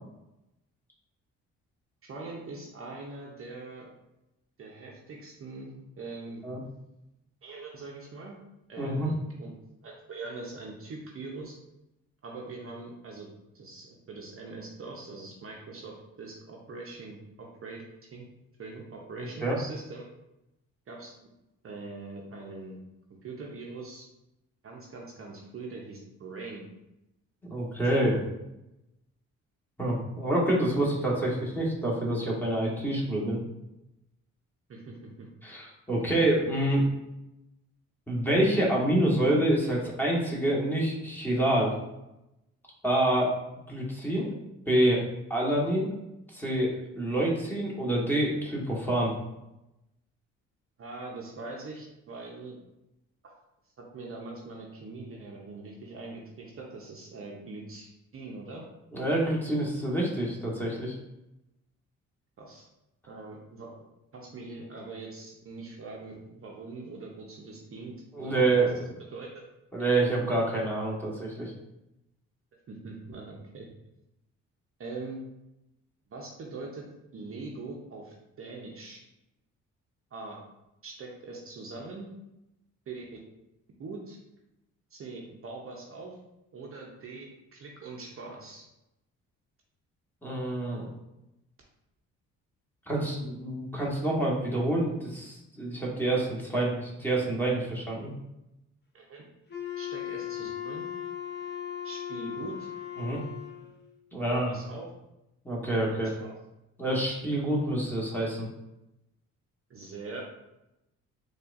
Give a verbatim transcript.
Brian ist einer der, der heftigsten ähm, Ja. Viren, sage ich mal. Mhm. Ähm, und ein Trojaner ist ein Typ-Virus, aber wir haben also das für das M S-DOS, also das Microsoft Disk Operation, Operating, Entschuldigung, Operation Okay. System, gab es äh, einen Computervirus ganz, ganz, ganz früh, der hieß Brain. Kennst du den? Okay. Hm. Okay, das wusste ich tatsächlich nicht, dafür, dass ich auf einer I T-Schule bin. Okay, mh, welche Aminosäure ist als einzige nicht chiral? A. Glycin, B. Alanin, C. Leucin oder D. Tryptophan? Ah, das weiß ich, weil das hat mir damals meine Chemielehrerin richtig eingetrichtert. Das ist äh, Glycin, oder? Ja, Glycin ist richtig, tatsächlich. Krass. Ähm, wa- kannst mir aber jetzt nicht fragen, warum oder wozu das dient oder Nee, was das bedeutet. nee, ich habe gar keine Ahnung, tatsächlich. Ah, okay. Ähm, was bedeutet Lego auf Dänisch? A. Steckt es zusammen? B. Gut? C. Bau was auf? Oder D. Klick und Spaß? Mm, kannst, kannst du nochmal wiederholen? Das, ich habe die ersten zwei nicht, die ersten drei nicht verstanden. Mhm. Steck es zusammen? Spiel gut? Mhm. Bau Ja, was auf? okay, Klick und okay. Spaß. Das Spiel gut müsste es heißen. Sehr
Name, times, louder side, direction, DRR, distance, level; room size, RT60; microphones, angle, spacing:
voice 1, 2.0-3.9 4.6-6.5 7.4-8.4 8.7-9.1 9.4-9.5 9.8-11.6 12.2-13.3 13.5-17.8 18.1-18.3 18.6-20.1 20.9-21.1 21.6-22.8 23.2-24.1 24.6-26.7 27.9-28.2 34.7-35.3 36.6-36.7 50.8-52.6 53.2-53.3 53.8-58.7 62.4-62.6 63.1-63.7 64.1-68.7 69.1-69.3 72.7-73.7 74.8-75.2 76.1-76.8 77.1-79.0 80.1-80.4 80.8-82.1 82.9-83.0 83.8-84.2 84.9-86.2 86.5-88.6 96.5-96.7 98.9-99.2 99.8-100.9 101.8-102.7 104.2-104.9 105.7-106.3 109.7-110.2, right 3 dB, 45° right, -1 dB, 0.7 m, -42 dB
voice 2, 8.8-9.1 19.2-19.6 27.5-28.3 29.8-33.4 35.4-36.8 38.1-41.7 42.8-43.3 43.7-44.3 44.7-45.0 45.3-45.9 46.3-49.1 58.9-60.9 68.1-68.8 69.7-71.5 90.2-90.9 92.9-98.1 103.0-103.2 104.1-104.5 105.4-106.1 106.8-108.5, right 1 dB, 5° left, -4 dB, 1.2 m, -27 dB
Wind instrument woodwind instrument, 99.5-103.8, left 10 dB, 30° left, 1.0 m, -37 dB
4.4 x 2.4 x 2.5 m, 0.91 s
supercardioid pair, 65°, 32 cm